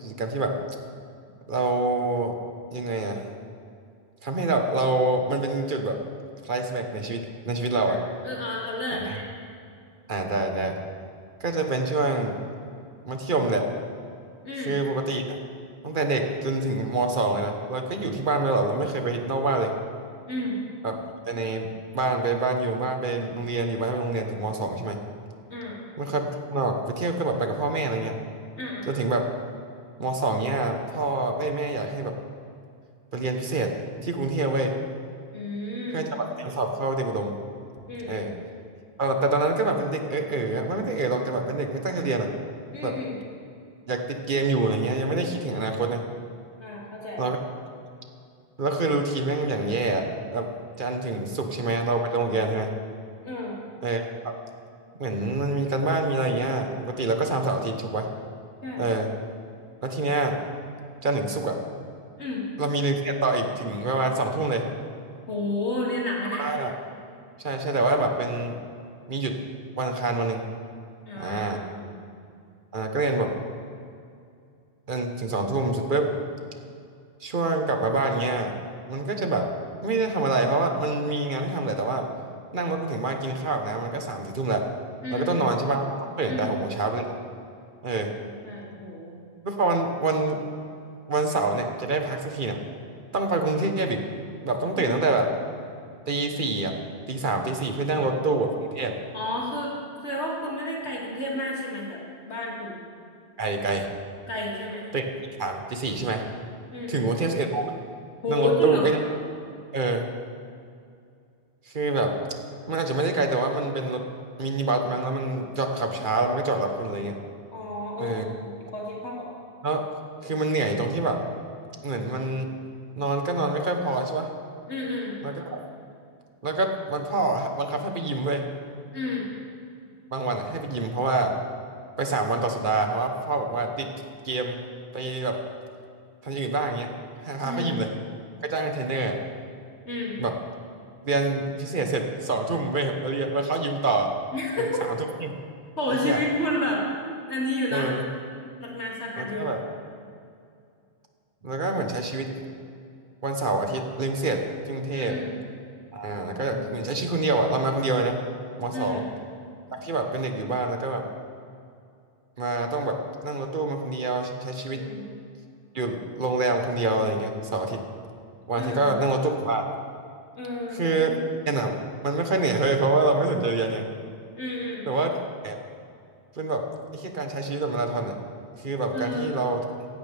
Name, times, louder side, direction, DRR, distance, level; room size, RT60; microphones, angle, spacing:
voice 1, 0.0-0.6 1.5-2.3 2.7-3.2 4.2-6.0 6.4-8.0 8.9-9.2 10.1-10.8 11.4-12.4 13.0-13.6 14.6-15.4 15.8-19.7 20.8-21.0 21.2-25.0 26.0-28.1 28.9-29.3 30.0-32.1 33.1-33.7 34.0-34.7 35.9-37.3 38.1-38.3 39.0-42.3 42.8-43.0 43.9-46.0 47.2-47.4 48.6-50.1 50.3-50.5 50.8-52.7 53.8-54.3 55.0-58.1 58.8-59.1 59.8-60.4 61.0-61.6 62.6-64.6 66.3-66.7 67.4-68.6 69.1-69.4 69.8-70.4 71.2-71.6 72.7-73.3 74.9-76.1 77.2-78.5 78.9-79.5 79.8-82.1 82.5-84.6 85.1-87.2 87.8-88.1 89.4-90.4 91.1-92.6 93.1-94.0 94.4-95.3 96.1-96.8 97.1-98.9 103.4-103.9 104.9-105.0 105.4-106.2 106.9-107.7 108.3-109.0 109.7-110.0 111.7-112.1 112.7-114.0 114.4-117.2 118.0-118.2 119.6-119.9 120.2-121.2 121.8-122.5 123.0-124.3 125.2-125.6 126.4-128.4 130.1-131.3 132.0-133.9 134.2-134.6 134.9-135.4 136.2-136.9 137.2-137.9 138.4-139.2 140.2-140.3 141.0-144.1 144.6-145.3 146.0-146.2 147.7-148.0 149.2-149.6 151.4-152.3 153.2-155.2 155.9-158.2 158.6-159.0 159.7-161.0 162.4-164.8 165.7-167.8 168.5-169.6 170.7-171.1 171.5-171.7 172.0-173.8 174.9-175.2 175.4-175.6 176.4-176.6 176.9-178.2 178.6-179.6, right 2 dB, 50° right, 4 dB, 1.3 m, -26 dB
voice 2, 8.2-9.2 14.4-14.8 20.3-20.6 25.5-25.8 28.6-28.9 35.3-36.1 37.9-38.3 42.7-43.2 46.6-47.3 51.2-51.4 53.2-53.6 58.6-58.9 62.2-62.5 65.3-66.5 71.1-71.9 85.0-85.5 86.3-86.5 88.2-89.2 94.8-95.0 99.1-99.7 100.0-102.0 102.3-102.8 104.3-104.9 106.7-107.1 108.2-108.9 117.5-119.3 124.7-125.2 128.9-129.3 137.4-137.7 139.8-140.2 144.3-144.8 145.8-146.9 147.3-147.9 148.6-149.5 154.9-155.4 158.7-159.2 164.7-165.0 168.6-169.0 170.3-171.2 174.3-174.9 178.9-179.4, left 1 dB, 85° left, -4 dB, 2.8 m, -31 dB
16.5 x 16.0 x 3.4 m, 2.4 s
omnidirectional pair, 1.1 m